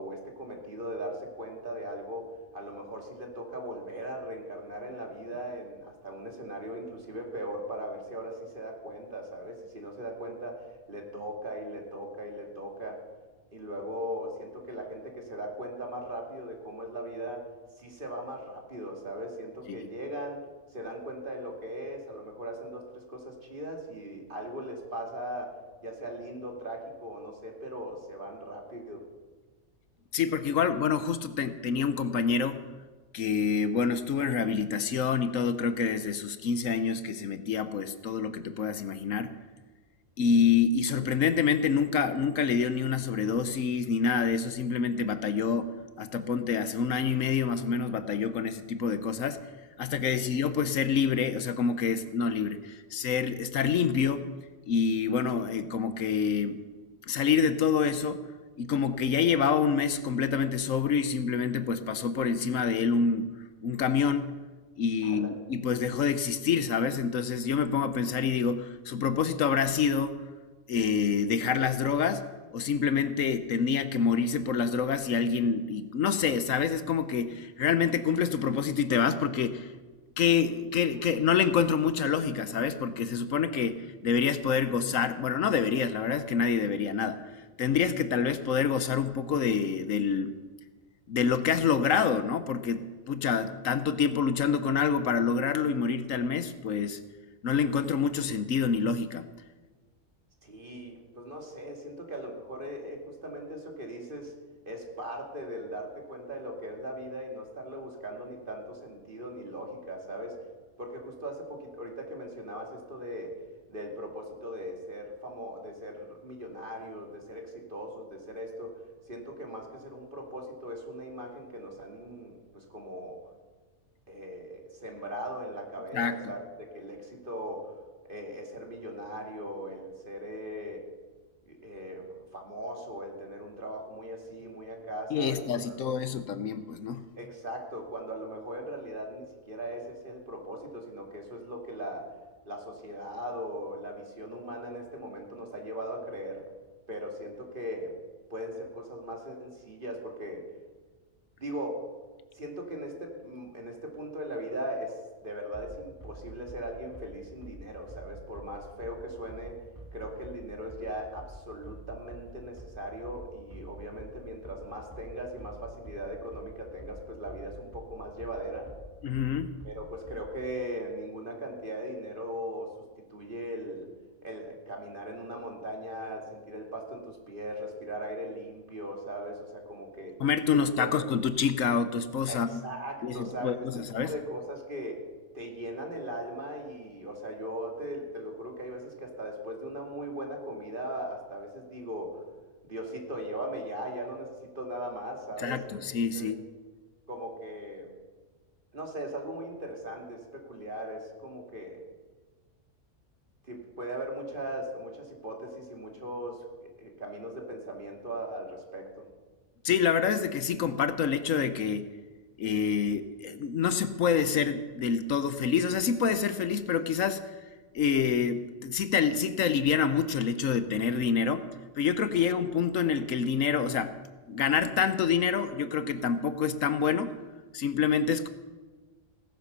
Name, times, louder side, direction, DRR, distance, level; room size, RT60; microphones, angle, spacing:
voice 1, 0.0-13.0 13.5-17.5 17.8-20.4 20.7-29.0 50.1-50.3 65.0-65.3 100.4-104.3 104.7-110.4 110.8-113.4 113.7-118.8 119.1-123.3 124.1-127.8 128.1-130.9 131.5-135.9 137.2-142.1 142.5-146.4 146.9-147.9 148.3-150.5 151.4-151.8 152.3-159.6 159.9-168.7 169.6-173.9 174.2-180.1 180.8-180.9 182.3-183.7 184.0-185.0 185.3-192.2 192.6-195.8 196.1-196.3 197.1-197.9 198.7-201.8 203.5-206.4 206.8-209.0, equal, 40° right, 2 dB, 2.7 m, -39 dB
voice 2, 30.1-32.6 33.1-39.4 40.2-49.4 49.8-54.3 54.7-56.7 57.1-58.2 58.6-63.3 63.6-64.3 64.8-70.2 70.7-72.3 72.5-79.7 80.2-87.2 87.6-90.4 91.1-97.0 97.4-99.3 125.9-126.2 135.1-137.1 169.0-169.5 180.2-182.5 183.0-184.1 195.4-196.4 209.6-211.9 212.4-217.2 217.7-221.4 221.8-223.9 224.3-227.1 227.5-228.3, left 6 dB, 80° left, 12 dB, 1.2 m, -27 dB
Bass drum, 155.5-170.5, right 1 dB, 15° right, 2.8 m, -48 dB
17.0 x 10.0 x 6.8 m, 1.3 s
omnidirectional pair, 1.4 m